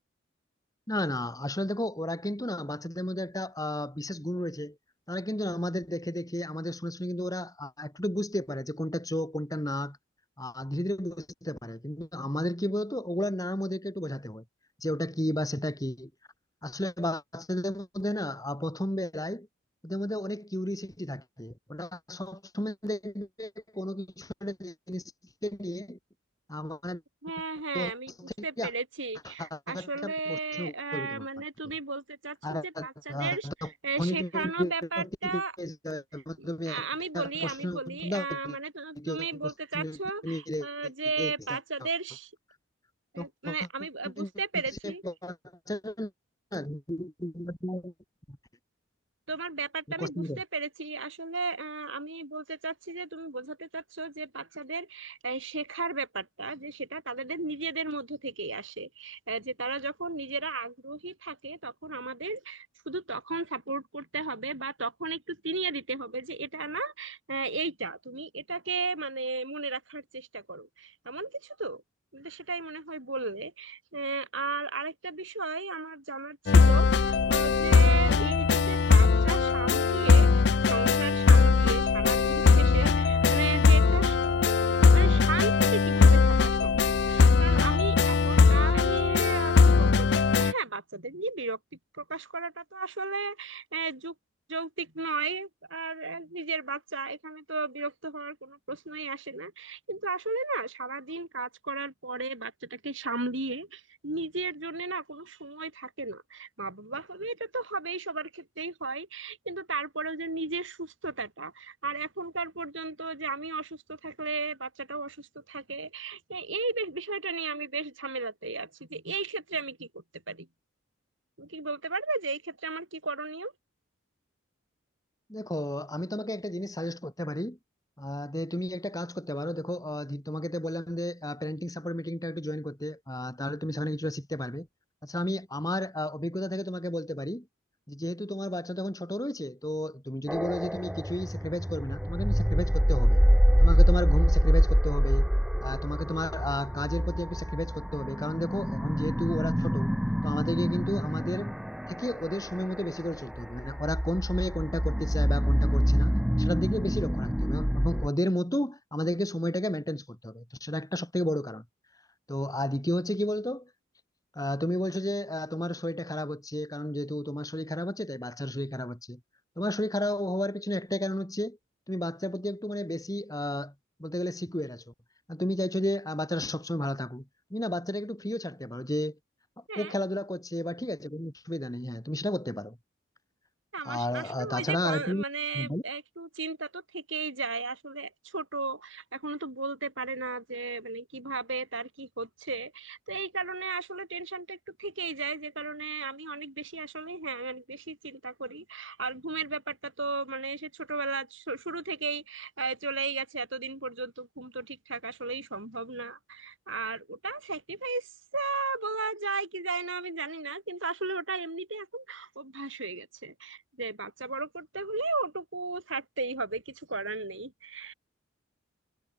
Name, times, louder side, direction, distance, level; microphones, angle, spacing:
voice 1, 0.9-4.8 5.1-10.0 10.4-14.4 14.8-16.1 16.6-19.5 19.8-25.0 25.4-26.0 26.5-27.0 27.7-27.9 28.2-28.7 29.2-31.3 32.4-33.7 34.0-36.9 37.1-38.6 39.0-40.0 40.2-40.7 41.2-41.6 43.2-43.6 44.2-44.3 44.8-45.4 45.7-46.1 46.5-47.9 50.0-50.4 125.3-127.6 128.0-134.7 135.0-137.5 137.9-143.2 143.6-145.3 145.6-149.9 150.2-151.6 151.9-161.6 162.3-163.7 164.4-169.2 169.6-171.6 171.9-173.7 174.0-174.9 175.3-177.2 177.5-179.2 179.8-182.8 183.8-185.2 185.5-185.8, left 1 dB, 20° left, 4.0 m, -33 dB
voice 2, 27.2-28.1 28.4-35.5 36.4-42.3 43.1-45.0 49.3-71.8 72.1-84.2 84.7-91.6 92.0-94.1 94.5-120.5 121.4-123.5 179.7-179.9 183.7-208.1 208.3-217.9, right 3 dB, 75° right, 5.9 m, -34 dB
sound 1, 76.5-90.5, left 4 dB, 55° left, 0.5 m, -21 dB
sound 2, 140.3-158.1, equal, ahead, 0.9 m, -26 dB
head